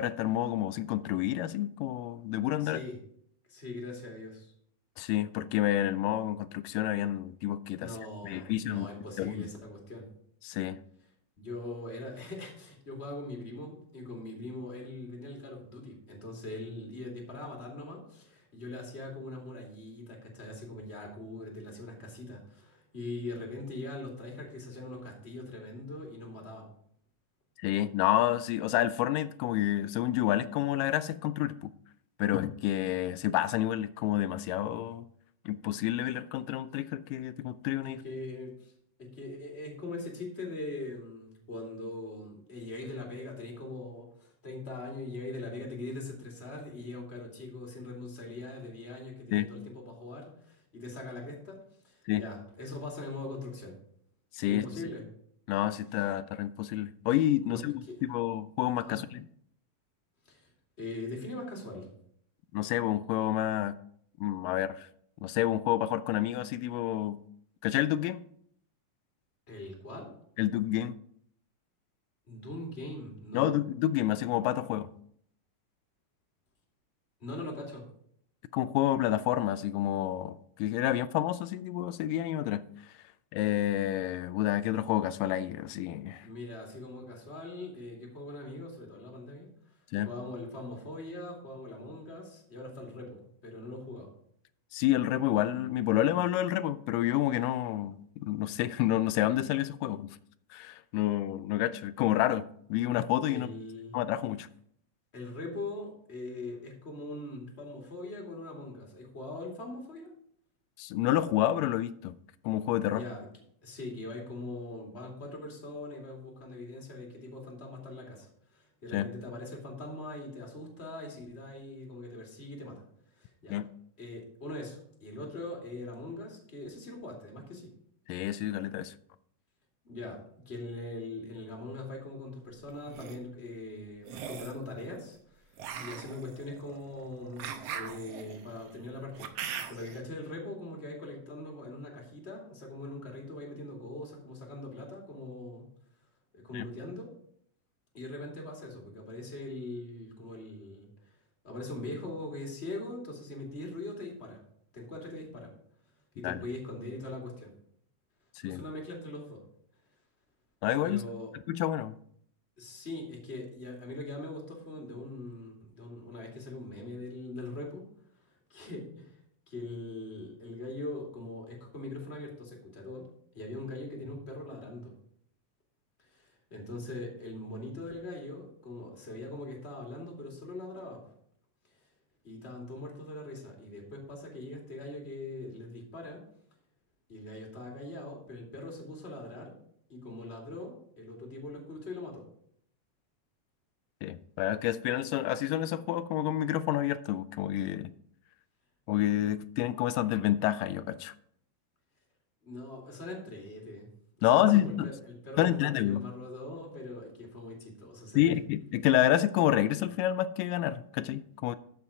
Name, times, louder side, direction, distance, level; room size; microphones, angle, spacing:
voice 1, 0.0-2.8 5.0-7.9 8.2-8.9 9.2-9.5 10.4-10.8 27.6-31.7 32.2-35.1 35.5-38.0 49.3-49.5 52.1-52.3 54.3-54.7 55.5-57.8 58.1-59.3 62.5-63.8 64.2-64.9 65.2-67.2 67.6-68.2 70.4-71.0 73.3-74.9 78.5-82.6 83.3-86.3 89.9-90.1 94.7-100.1 100.5-103.5 103.9-104.5 110.8-112.2 112.4-113.0 118.9-119.1 123.5-123.7 128.1-128.9 146.5-146.7 156.2-156.4 158.4-158.6 160.6-161.0 161.5-162.0 194.0-197.9 198.9-201.1 204.2-204.9 205.4-206.0 208.2-211.6, left 13 dB, 90° left, 2.2 m, -29 dB
voice 2, 2.6-3.0 3.5-4.5 7.8-10.1 11.4-26.7 37.8-38.7 39.0-53.8 54.4-55.0 57.4-57.6 57.9-58.0 58.9-59.0 60.2-60.5 60.8-61.9 69.5-70.1 72.3-73.6 77.2-77.9 86.2-89.5 90.0-94.1 103.3-104.0 105.1-110.1 112.9-113.3 113.6-122.8 123.2-123.6 124.0-127.7 129.8-145.7 146.3-147.1 147.9-151.1 151.4-154.4 154.7-155.5 156.2-157.5 158.4-159.4 160.8-161.3 162.6-167.9 168.5-169.2 169.5-173.1 173.3-174.9 176.0-181.0 182.2-186.2 187.1-189.6 189.9-192.2 202.4-203.9 204.2-208.4, left 2 dB, 20° left, 2.3 m, -41 dB
sound 1, 132.7-133.2 134.0-134.6 135.6-140.0, right 8 dB, 70° right, 1.5 m, -40 dB
13.0 x 5.6 x 4.9 m
omnidirectional pair, 3.8 m